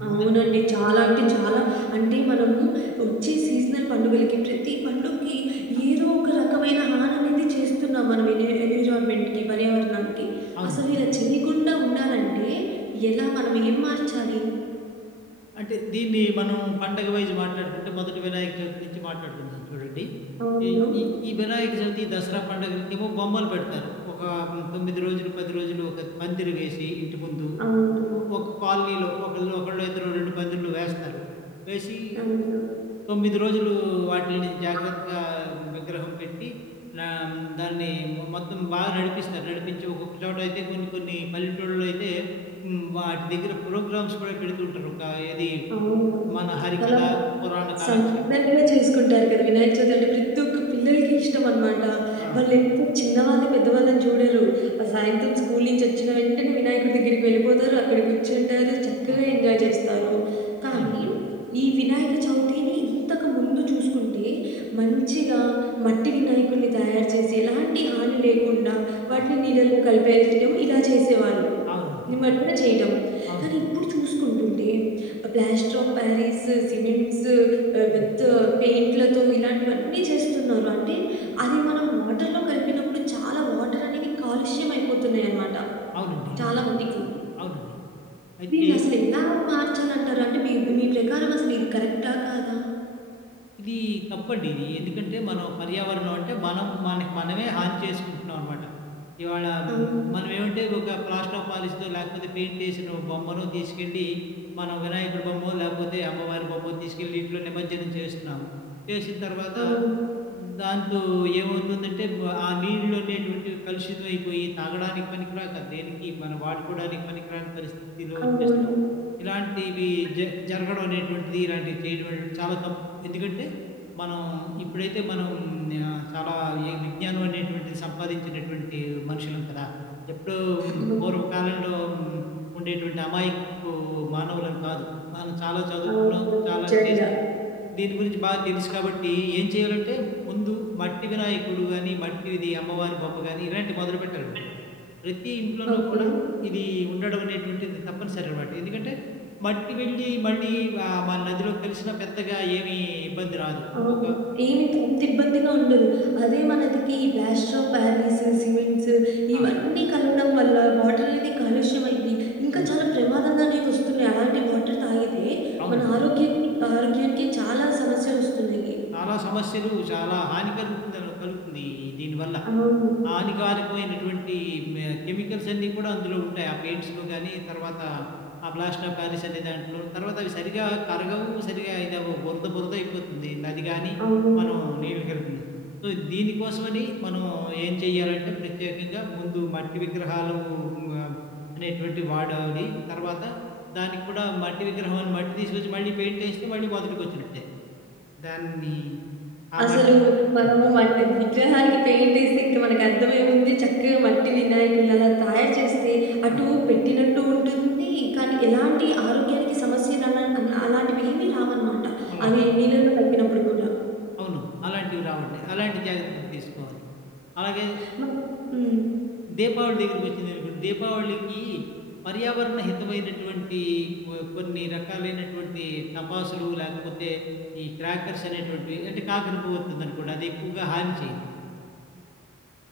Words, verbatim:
అవునండి. చాలా అంటే చాలా. అంటే మనము వచ్చే సీజనల్ పండుగలకి ప్రతి పండుగకి ఏదో ఒక రకమైన హాననేది చేస్తున్నాం మనం ఎన్ ఎన్విరాన్మెంట్‌కి, పర్యావరణానికి. అసలు అవునండి. ఇలా చేయకుండా ఉండాలంటే ఎలా? మనం ఏం మార్చాలి? అంటే దీన్ని మనం పండగ వైస్ మాట్లాడుకుంటే మొదటి వినాయక చవితి నుంచి మాట్లాడుకుందాం చూడండి. ఈ అవును. ఈ ఈ వినాయక చవితి, దసరా పండుగలకేమో బొమ్మలు పెడతారు. ఒక తొమ్మిది రోజులు, పది రోజులు ఒక పందిరి వేసి ఇంటి ముందు అవును. ఒక కాలనీలో ఒకళ్ళు ఒకళ్ళో ఇద్దరో రెండు పందిర్లు వేస్తారు. వేసి అవును. తొమ్మిది రోజులు వాటిల్ని జాగ్రత్తగా విగ్రహం పెట్టి నా దాన్ని మొత్తం బాగా నడిపిస్తారు. నడిపించి ఒక్కొక్క చోట అయితే కొన్ని కొన్ని పల్లెటూళ్ళలో అయితే హ్మ్. వాటి దగ్గర ప్రోగ్రామ్స్ కూడా పెడుతుంటారు. ఒక ఏది అవును. మన చాలా హరికథ, పురాణ కాలక్షేపం. సందడిగా చేసుకుంటారు కదా! వినాయక చవితి అంటే ప్రతి ఒక్క పిల్లలకి ఇష్టమనమాట. ఆ! వాళ్ళెప్పుడు చిన్నవాళ్ళు, పెద్దవాళ్ళని చూడరు. ఆ సాయంత్రం స్కూలు నుంచి వచ్చిన వెంటనే వినాయకుడి దగ్గరికి వెళ్ళిపోతారు. అక్కడ కూర్చుంటారు. చక్కగా ఎంజాయ్ చేస్తారు. అవును. కానీ ఈ వినాయక చవితిని ఇంతకు ముందు చూసుకుంటే మంచిగా మట్టి వినాయకుడిని తయారు చేసి ఎలాంటి హాని లేకుండా వాటిని నీళ్ళలో కలిపేయడం ఇలా చేసేవాళ్ళు. అవునండి. నిమజ్జనం చేయడం. అవును. కానీ ఇప్పుడు చూసుకుంటుంటే ప్లాస్టర్ ఆఫ్ పారిస్, సిమెంట్స్ ఆహ్, విత్ పెయింట్‌లతో ఇలాంటివన్నీ చేస్తున్నారు. అంటే అది మనం వాటర్‌లో కలిపినప్పుడు చాలా వాటర్ అనేవి కాలుష్యం అయిపోతున్నాయన్నమాట. అవునండి. చాలా మటికి. అవునండి. అయితే దీన్నసలు ఎలా మార్చాలంటారు? అంటే మీ మీ ప్రకారం అసలు ఇది కరెక్టా? కాదా? ఇది తప్పండి ఇది. ఎందుకంటే మనం పర్యావరణం అంటే మనం మనకి మనమే హాని చేసుకుంటున్నాం అనమాట. ఇవాళ అవును. మనం ఏమంటే ఒక ప్లాస్టర్ ఆఫ్ పారిస్‌తో లేకపోతే పెయింట్ ఏసిన బొమ్మనో తీసుకెళ్ళి మనం వినాయకుడి బొమ్మో లేకపోతే అమ్మవారి బొమ్మో తీసుకెళ్ళి ఇంట్లో నిమజ్జనం చేస్తున్నాము. చేసిన తర్వాత అవును. దాంతో ఏమవుతుందంటే వ ఆ నీళ్ళు అనేటువంటివి కలుషితం అయిపోయి తాగడానికి పనికిరాక దేనికి మనం వాడుకోవడానికి పనికిరాని పరిస్థితిలో వచ్చేస్తాం. అవును. ఇలాంటివి జ జరగడం అనేటువంటిది ఇలాంటివి చేయడం అనేటువంటిది చాలా తప్పు. ఎందుకంటే మనం ఇప్పుడైతే మనం ఆహ్, చాలా ఈ విజ్ఞానం అనేటువంటిది సంపాదించినటువంటి మనుషులం కదా! ఎప్పుడో పూర్వకాలంలో హ్మ్, ఉండేటువంటి అమాయకపు మానవులం కాదు. మనం చాలా చదువుకున్నాం, అవును. చాలా నిజంగా. చేసాం. దీని గురించి బాగా తెలుసు కాబట్టి ఏం చేయాలంటే ముందు మట్టి వినాయకుడు గాని, మట్టిది అమ్మవారి బొమ్మ గాని ఇలాంటివి మొదలుపెట్టాలండి. ప్రతి ఇంట్లోనూ ఓకే. కూడా ఇది ఉండడం అనేటువంటిది తప్పనిసరి అనమాట. ఎందుకంటే మట్టి వెళ్ళి మళ్ళీ ఆహ్, మన నదిలో కలిసినా పెద్దగా ఏమీ ఇబ్బంది రాదు. ఒక అవును. ఏమి అంత ఇబ్బందిగా ఉండదు. అదే మనదికి ఈ ప్లాస్టర్ ఆఫ్ పారిస్, సిమెంట్స్ ఆ! ఇవన్నీ కలవడం వల్ల వాటర్ అనేది కాలుష్యమైంది. ఇంకా హ్మ్. చాలా ప్రమాదంగానే వస్తున్నాయి. అలాంటి వాటర్ తాగితే మన అవును. ఆరోగ్యానికి ఆరోగ్యానికి చాలా సమస్యలొస్తున్నాయి. చాలా సమస్యలు, చాలా హాని కలుగుతుందని కలుగుతుంది దీనివల్ల. అవును. హానికారకమైనటువంటి మె కెమికల్స్ అన్నీ కూడా అందులో ఉంటాయి. ఆ పెయింట్స్‌లో గాని, తర్వాత ఆ ప్లాస్టర్ ఆఫ్ పారిస్ అనే దాంట్లో. తర్వాత అవి సరిగ్గా కరగవు, సరిగ్గా ఇదవ్వవు. బురద బురద అయిపోతుంది. నది గాని, మనం అవును. నీళ్లు కలిపింది. సో, దీనికోసమని మనం ఏం చెయ్యాలంటే ప్రత్యేకంగా ముందు మట్టి విగ్రహాలు ఆహ్, అనేటువంటివి వాడాలి. తర్వాత దానికి కూడా మట్టి విగ్రహం అని మట్టి తీసుకొచ్చి మళ్ళీ పెయింట్ ఏస్తే మళ్ళీ మొదటికొచ్చినట్టే. దాన్ని ఆ అసలు మట్టి మనము మట్టి విగ్రహానికి పెయింటేస్తే ఇంక మనకర్థమేముంది, చక్కగా మట్టి వినాయకుడిని అలా తయారు చేస్తే ఆ! అటు పెట్టినట్టు ఉంటుంది. కానీ ఎలాంటి ఆరోగ్యానికి సమస్యలన అన అలాంటివేమీ రావన్నమాట. ఆ! అవి నీళ్ళలో కలిపినప్పుడు కూడా. అవును. అలాంటివి రావండి. అలాంటి జాగ్రత్తలు తీసుకోవాలి. అలాగే మ హ్మ్. దీపావళి దగ్గరికొచ్చిందనుకోండి. దీపావళికి పర్యావరణ హితమైనటువంటి కొ కొన్ని రకాలైనటువంటి టపాసులు లేకపోతే ఈ క్రాకర్స్ అనేటువంటివి అంటే కాకర పువ్వొత్తుందనుకోండి. అది ఎక్కువగా హాని చేయదు.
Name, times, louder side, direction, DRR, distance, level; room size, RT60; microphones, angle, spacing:
voice 1, 0.0-10.3 10.6-12.6 12.9-14.5 20.4-21.0 27.6-28.0 32.1-32.6 45.7-46.3 46.8-47.1 47.9-61.1 61.5-71.5 72.1-85.7 86.4-87.1 88.5-92.7 99.7-100.1 109.5-110.0 118.2-118.7 130.8-131.0 135.8-137.1 145.7-146.2 153.7-168.8 172.4-173.0 184.0-184.5 199.6-213.7 218.0-218.9, right 1 dB, 70° right, 0 dB, 0.8 m, -21 dB
voice 2, 15.5-20.1 20.6-27.6 28.1-31.2 31.7-32.5 33.1-36.5 36.9-42.3 42.6-45.7 46.1-48.2 52.2-52.4 59.1-59.2 60.3-60.4 60.7-61.0 69.1-69.2 71.7-72.0 73.3-73.5 77.9-78.1 85.9-86.6 87.4-87.7 88.4-88.8 93.6-98.6 99.2-104.2 104.5-108.5 108.9-109.8 110.3-117.7 118.0-118.5 119.2-122.7 123.0-123.5 124.0-129.7 130.1-132.2 132.5-133.3 133.6-137.0 137.7-144.5 145.0-146.1 146.4-149.0 149.4-154.2 154.6-154.8 159.3-159.5 162.5-162.7 165.6-165.9 168.9-172.4 173.0-178.1 178.4-184.0 184.3-185.4 185.8-191.2 191.6-193.4 193.7-197.4 198.2-199.0 199.5-199.8 200.4-200.5 206.3-206.4 212.1-212.3 214.2-216.8 217.4-217.8 219.3-221.6 222.0-227.2 227.5-231.2, left 2 dB, 40° left, 4 dB, 0.4 m, -28 dB
7.1 x 5.7 x 2.6 m, 2.5 s
head